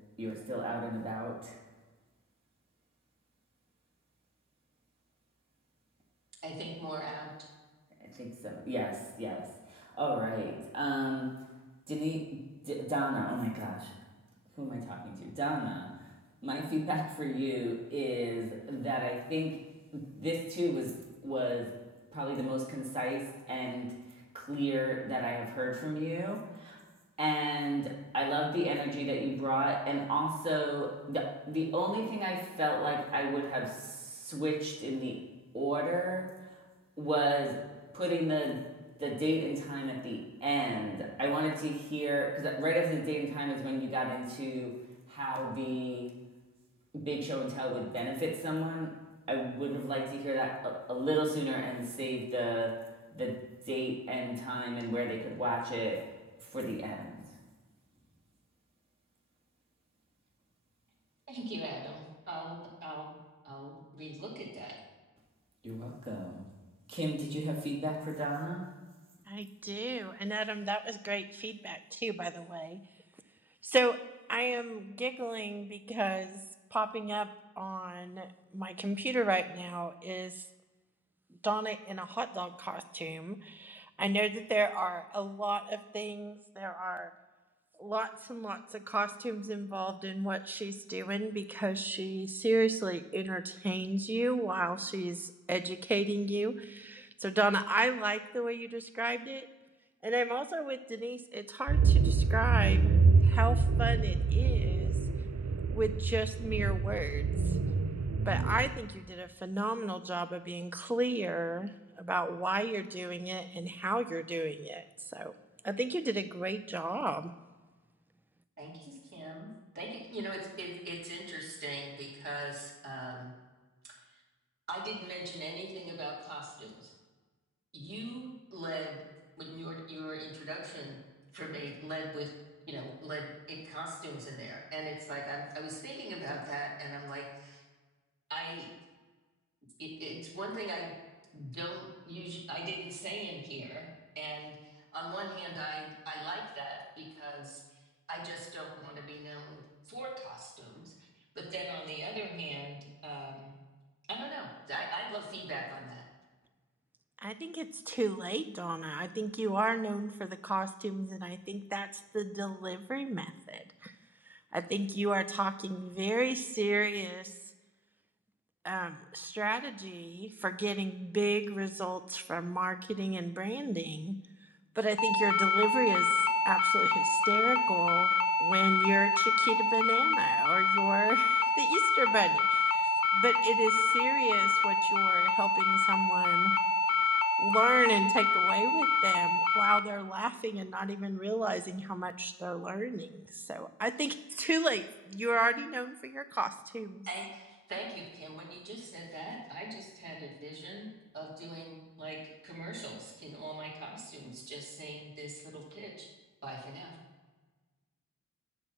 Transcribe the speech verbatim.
you're still out and about? I think more out. I think so. Yes, yes. All right. Um, Denise, D- Donna, oh my gosh. Who am I talking to? Donna, my feedback for you is that I think this too was was probably the most concise and clear that I have heard from you. And I love the energy that you brought. And also, the, the only thing I felt like I would have switched in the order was putting the, the date and time at the end. I wanted to hear, because right after the date and time is when you got into how the big show and tell would benefit someone. I would have liked to hear that a, a little sooner and save the the date and time and where they could watch it for the end. Thank you, Adam. I'll, I'll, I'll relook at that. You're welcome. Kim, did you have feedback for Donna? I do. And Adam, that was great feedback too, by the way. So I am giggling because popping up on my computer right now is Donna in a hot dog costume. I know that there are a lot of things. There are lots and lots of costumes involved in what she's doing because she seriously entertains you while she's educating you. So Donna, I like the way you described it. And I'm also with Denise. It's hard to describe how fun it is with just mere words. But I think you did a phenomenal job of being clear about why you're doing it and how you're doing it. So I think you did a great job. Thank you, Kim. Thank you. You know, it's it, it's interesting because um, I didn't mention anything about costumes. You led when your your introduction for me led with you know led in costumes in there, and it's like I'm, I was thinking about that, and I'm like, I it, it's one thing I don't usually I didn't say in here, and on one hand I I like that because I just don't want to be known for costumes. But then on the other hand, um, I don't know. I, I'd love feedback on that. I think it's too late, Donna. I think you are known for the costumes, and I think that's the delivery method. I think you are talking very serious um, strategy for getting big results from marketing and branding. But I think your delivery is absolutely hysterical when you're Chiquita Banana or you're the Easter Bunny. But it is serious what you're helping someone learn and take away with them while they're laughing and not even realizing how much they're learning. So I think it's too late. You're already known for your costumes. And thank you, Kim. When you just said that, I just had a vision of doing like commercials in all my costumes, just saying this little pitch. Bye for now.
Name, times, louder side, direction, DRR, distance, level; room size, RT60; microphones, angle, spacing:
voice 1, 0.2-1.6 8.0-11.3 11.9-12.2 12.7-13.9 14.5-15.9 16.4-19.6 19.9-20.9 21.2-21.7 22.1-23.2 23.5-23.9 24.3-26.8 27.2-35.2 35.5-36.6 37.0-37.6 37.9-38.6 39.0-44.7 45.1-46.1 46.9-48.9 49.3-52.7 53.1-53.4 53.7-56.0 56.4-57.3 65.6-66.5 66.9-68.6, right 1 dB, 25° right, -2 dB, 1.8 m, -34 dB
voice 2, 6.4-7.5 61.3-63.2 63.4-64.8 118.6-123.3 123.8-124.2 124.7-126.9 127.7-129.0 129.4-131.0 131.3-132.3 132.7-137.6 138.3-138.7 139.8-140.9 141.3-143.9 144.2-147.8 148.1-153.5 154.1-156.0 197.1-206.1 206.4-207.0, right 2 dB, 45° right, -4 dB, 2.6 m, -42 dB
voice 3, 69.3-72.8 73.6-74.0 74.3-76.4 76.7-77.3 77.6-80.4 81.3-87.1 87.8-99.5 100.0-102.9 103.2-105.0 105.7-107.6 108.3-115.3 115.6-117.3 157.2-163.9 164.3-167.3 168.6-174.5 174.8-178.1 178.4-186.5 187.4-197.1, right 2 dB, 10° right, 11 dB, 0.3 m, -34 dB
sound 1, 101.7-108.7, right 4 dB, 80° right, 0.5 m, -27 dB
sound 2, 175.0-189.8, left 3 dB, 65° left, 0.5 m, -27 dB
10.0 x 4.4 x 5.7 m, 1.2 s
head